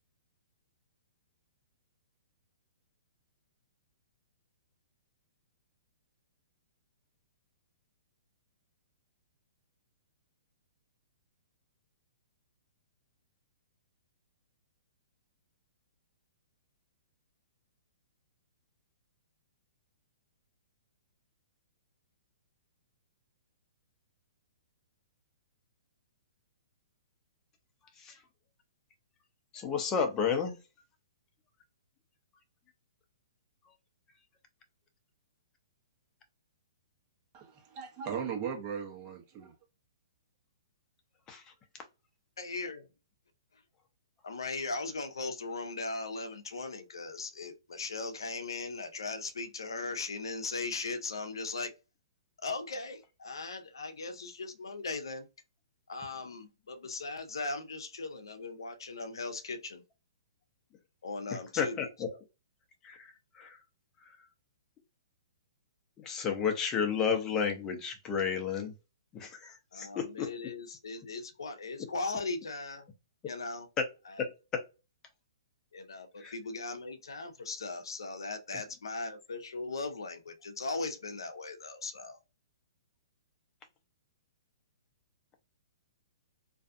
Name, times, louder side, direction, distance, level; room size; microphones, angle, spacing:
voice 1, 29.5-30.6 41.3-41.4 61.3-62.1 62.8-63.6 66.0-68.7 69.1-70.3 73.8-73.9 74.2-74.6 76.2-76.3, left 6 dB, 25° left, 0.7 m, -32 dB
voice 2, 37.3-39.5, right 7 dB, 35° right, 1.0 m, -38 dB
voice 3, 42.4-42.9 44.2-51.7 52.4-55.3 55.9-59.8 61.0-62.2 69.7-72.9 73.3-73.7 74.1-74.3 75.7-82.2, left 3 dB, 80° left, 0.5 m, -38 dB
2.6 x 2.3 x 2.5 m
hypercardioid pair, 130°, 2 cm